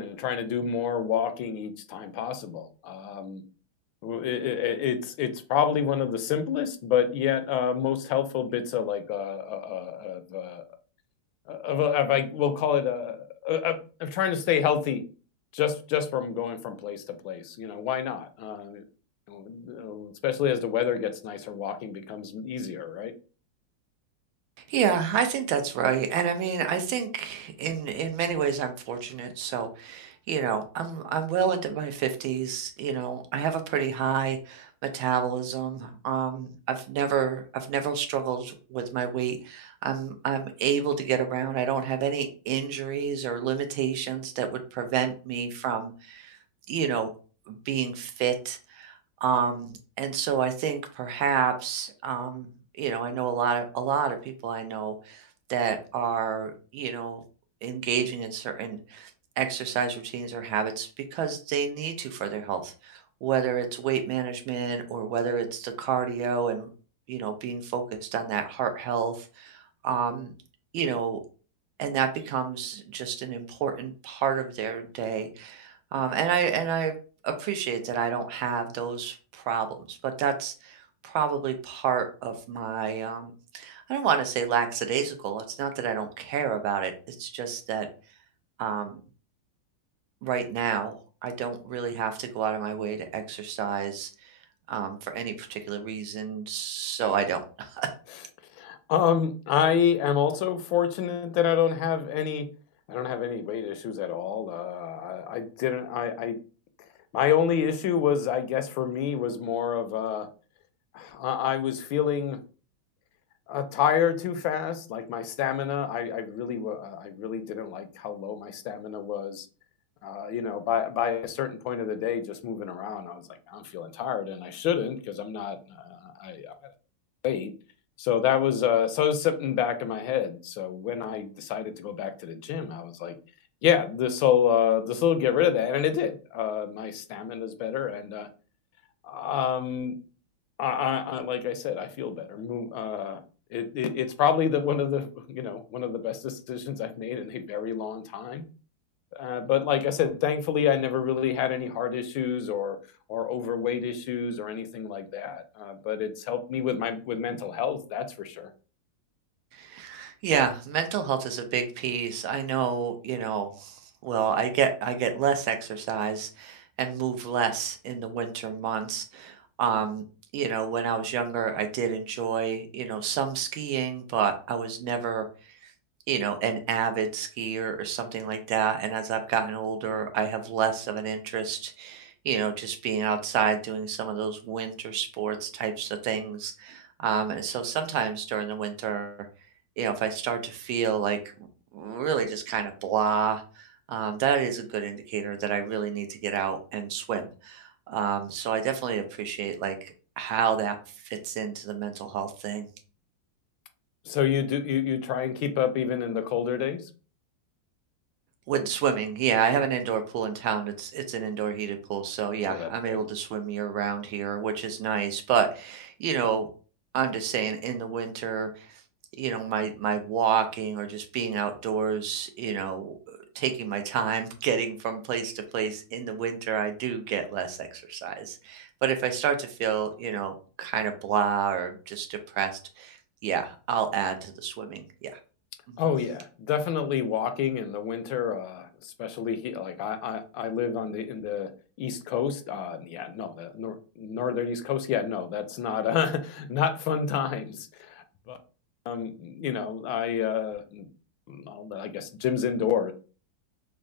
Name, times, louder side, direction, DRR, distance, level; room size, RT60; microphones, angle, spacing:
voice 1, 0.0-3.4 4.0-10.6 11.5-15.0 15.5-18.8 19.3-23.1 98.6-102.5 102.9-106.4 107.1-110.3 110.9-112.4 113.5-119.5 120.0-126.7 127.2-127.5 128.0-133.2 133.6-138.3 139.0-139.9 140.6-143.2 143.5-148.4 149.1-152.8 153.1-158.5 204.1-206.9 212.4-213.0 235.8-241.5 241.8-248.4 248.9-250.9 251.3-252.9, left 9 dB, 80° left, 9 dB, 1.3 m, -28 dB
voice 2, 24.7-46.4 46.7-47.1 47.5-52.5 52.8-57.2 57.6-59.1 59.4-66.7 67.1-70.3 70.7-71.2 71.8-76.9 77.2-87.9 88.6-89.0 90.2-91.0 91.2-94.4 94.7-97.9 159.5-170.0 170.3-175.7 176.1-189.2 189.8-191.5 191.7-200.8 201.0-202.7 208.5-216.5 216.9-218.8 219.2-233.0 233.2-235.2 235.7-235.8, right 7 dB, 85° right, 7 dB, 1.4 m, -29 dB
6.1 x 2.2 x 2.6 m, 0.36 s
omnidirectional pair, 2.2 m